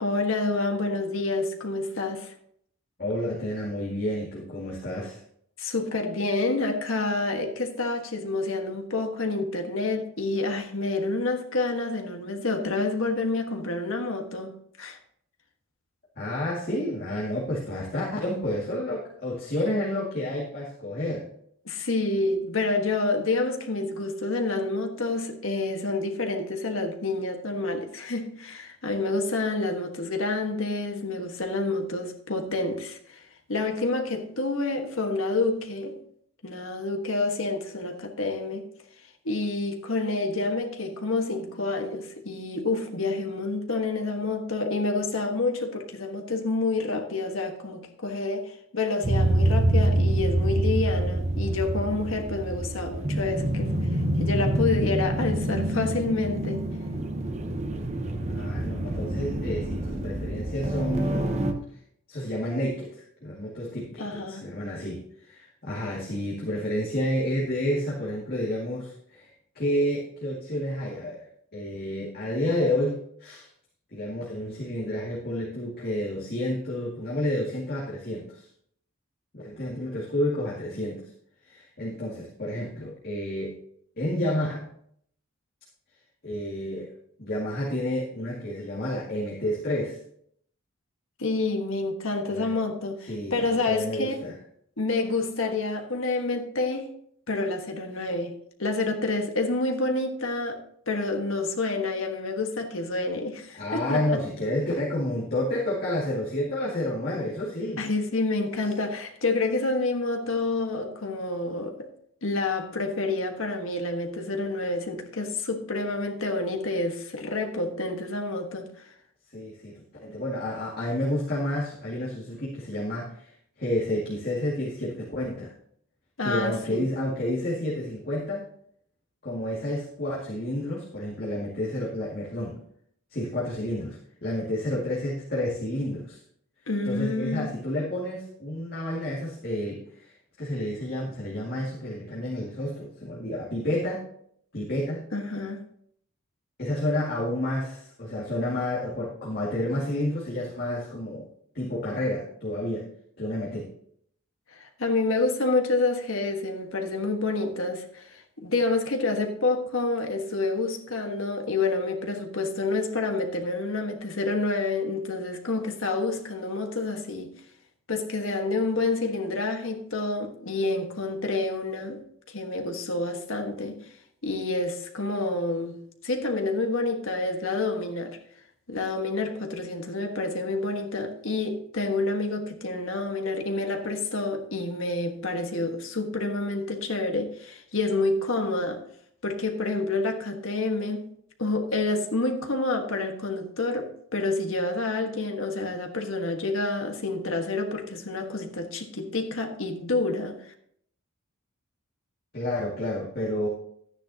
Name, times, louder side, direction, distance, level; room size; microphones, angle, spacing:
voice 1, 0.0-2.3 5.6-15.0 21.6-36.0 36.4-38.7 39.2-53.7 54.2-56.7 64.0-64.4 91.2-94.2 94.8-96.9 97.3-104.2 107.8-111.9 112.2-118.7 126.2-126.8 136.7-137.5 145.1-145.6 154.5-167.3 167.9-172.0 172.3-173.8 174.2-178.2 178.7-188.8 189.2-191.1 191.4-200.3, left 3 dB, 70° left, 1.5 m, -28 dB
voice 2, 3.0-5.2 16.2-21.3 58.3-61.4 62.1-69.3 69.5-71.3 71.5-73.5 73.9-78.5 79.4-81.1 81.4-83.6 84.0-84.7 86.2-86.9 87.2-90.0 92.2-92.6 93.1-94.3 103.6-107.8 119.3-123.3 123.6-125.5 126.2-128.5 129.2-132.6 133.1-136.2 136.8-144.0 144.5-145.0 146.6-151.3 151.5-152.9 153.2-153.7 202.3-203.5, left 1 dB, 45° left, 2.2 m, -30 dB
sound 1, 49.0-61.5, right 1 dB, 30° right, 0.8 m, -26 dB
12.5 x 9.8 x 2.9 m
head